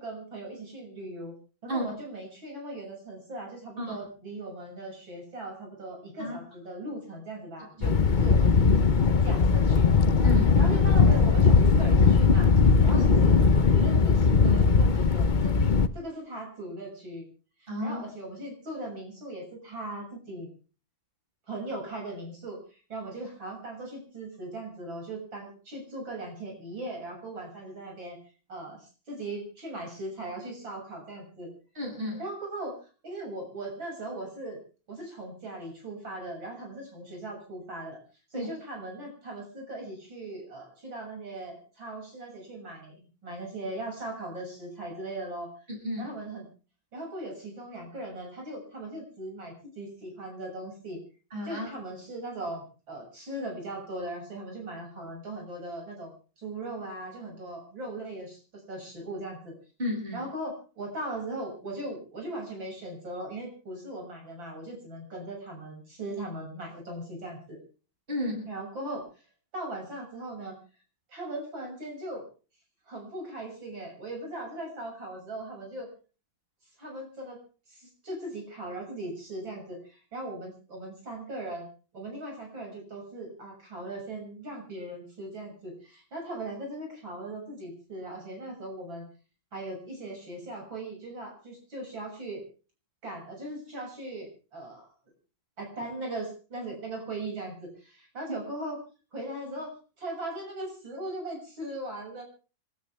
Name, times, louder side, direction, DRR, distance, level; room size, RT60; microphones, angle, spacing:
voice 1, 0.0-1.3 1.6-9.9 10.5-15.5 15.9-17.2 17.6-20.5 21.5-28.2 28.5-31.5 32.2-32.8 33.0-34.6 34.9-38.0 38.3-45.6 46.0-46.5 46.9-51.0 51.4-58.4 58.7-59.6 60.1-67.6 68.5-69.1 69.5-70.6 71.1-72.2 72.9-75.9 76.8-77.4 77.7-81.7 81.9-89.1 89.5-92.4 93.0-94.9 95.6-98.8 99.1-102.2, right 1 dB, 75° right, 1 dB, 7.6 m, -39 dB
Thunder, 7.8-15.9, left 5 dB, 50° left, 0.5 m, -20 dB
voice 2, 17.7-18.0 31.8-32.2 38.3-38.5 45.7-46.1 51.3-51.7 59.8-60.2 68.1-68.5, left 1 dB, 25° right, 1 dB, 7.7 m, -32 dB
30.0 x 12.5 x 3.5 m, 0.37 s
omnidirectional pair, 2.1 m